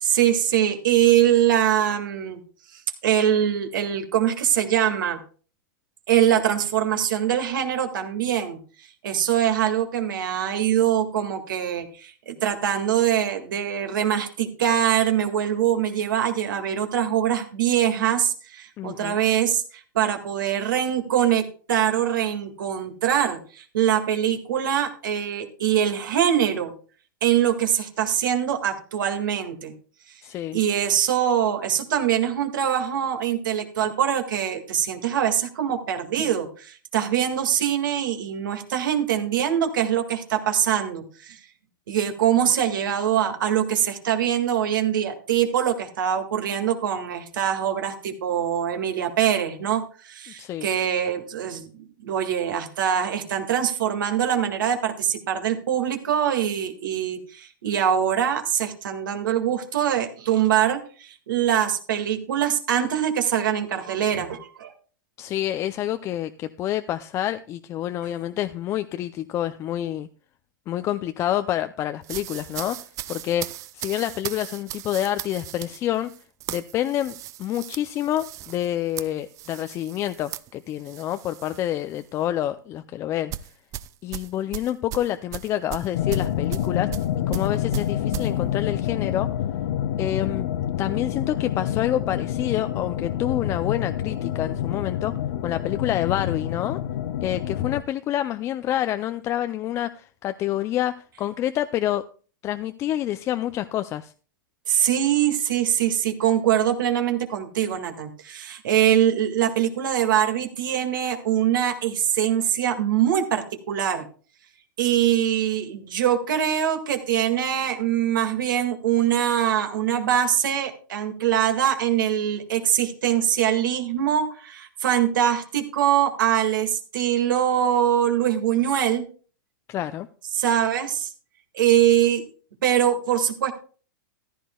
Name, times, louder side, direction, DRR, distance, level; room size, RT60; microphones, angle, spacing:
voice 1, 0.0-2.4 2.7-5.2 6.1-8.6 9.0-26.7 27.2-29.7 30.5-41.4 41.9-51.7 52.0-64.7 104.7-114.1 114.8-129.0 130.3-131.1 131.5-132.2 132.6-133.5, right 10 dB, 75° right, 6 dB, 2.0 m, -23 dB
voice 2, 18.8-19.2 30.2-30.6 50.4-50.7 65.2-70.1 70.7-76.1 76.5-83.3 84.0-86.9 87.3-89.3 90.0-90.4 90.8-95.1 95.4-96.8 97.2-102.1 102.4-104.1 129.7-130.1, left 12 dB, 25° left, 10 dB, 0.4 m, -28 dB
sound 1, 72.0-81.6 82.0-82.2 83.3-88.3, right 13 dB, 30° right, 0.5 m, -37 dB
sound 2, 85.9-97.8, left 11 dB, 60° left, 0.7 m, -27 dB
14.5 x 12.5 x 2.3 m, 0.39 s
hypercardioid pair, 130°, 11 cm